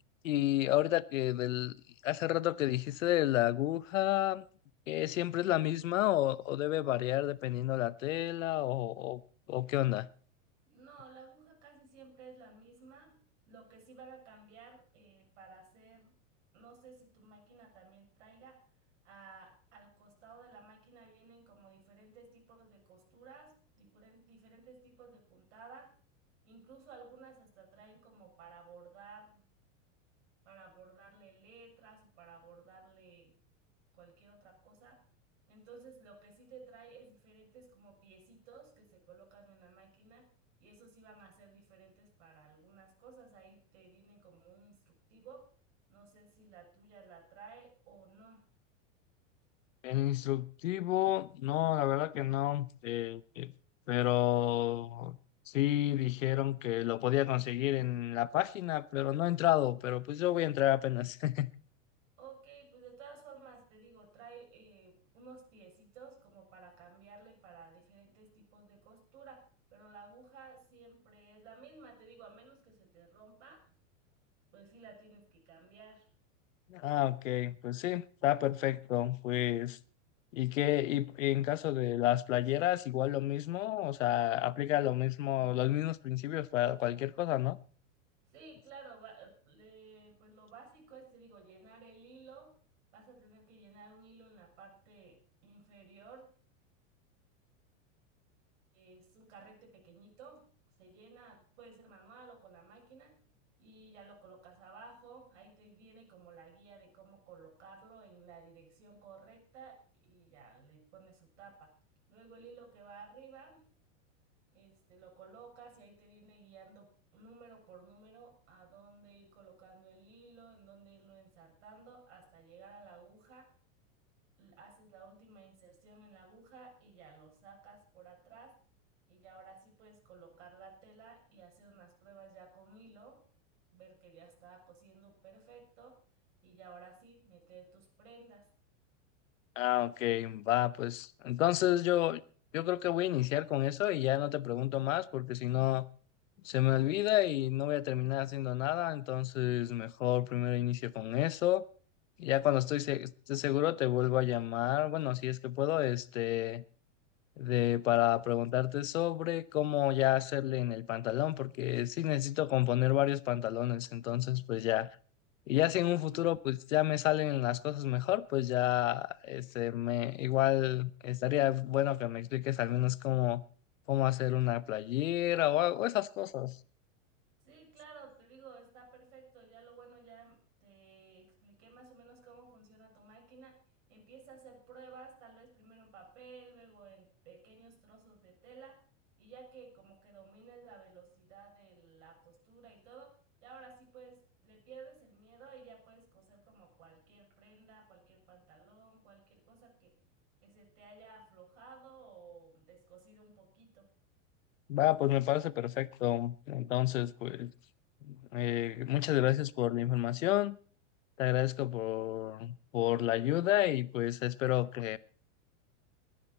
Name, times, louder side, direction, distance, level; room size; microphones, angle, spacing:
voice 1, 0.2-1.8 2.0-4.4 4.9-9.2 9.5-10.1 49.8-53.5 53.9-55.2 55.5-61.5 76.7-79.8 80.3-87.6 139.6-142.2 142.5-145.9 146.4-151.6 152.2-156.6 157.4-164.9 165.5-173.4 173.9-176.6 204.7-207.5 208.0-210.6 211.2-215.0, left 15 dB, 80° left, 0.9 m, -30 dB
voice 2, 10.7-13.2 13.5-16.1 16.5-18.6 19.0-25.9 26.4-29.5 30.4-33.4 33.9-35.0 35.5-40.3 40.6-45.5 45.9-48.4 62.2-73.6 74.5-76.1 88.3-92.6 92.9-95.2 95.4-96.3 98.7-100.5 100.8-103.1 103.6-111.7 112.1-113.6 114.5-123.5 124.4-128.6 129.1-133.2 133.7-136.0 136.4-138.5 165.9-166.3 177.4-183.6 183.9-188.8 189.2-199.9 200.4-203.9, right 5 dB, 65° right, 7.2 m, -55 dB
21.5 x 10.5 x 4.3 m
supercardioid pair, 160°, 38 cm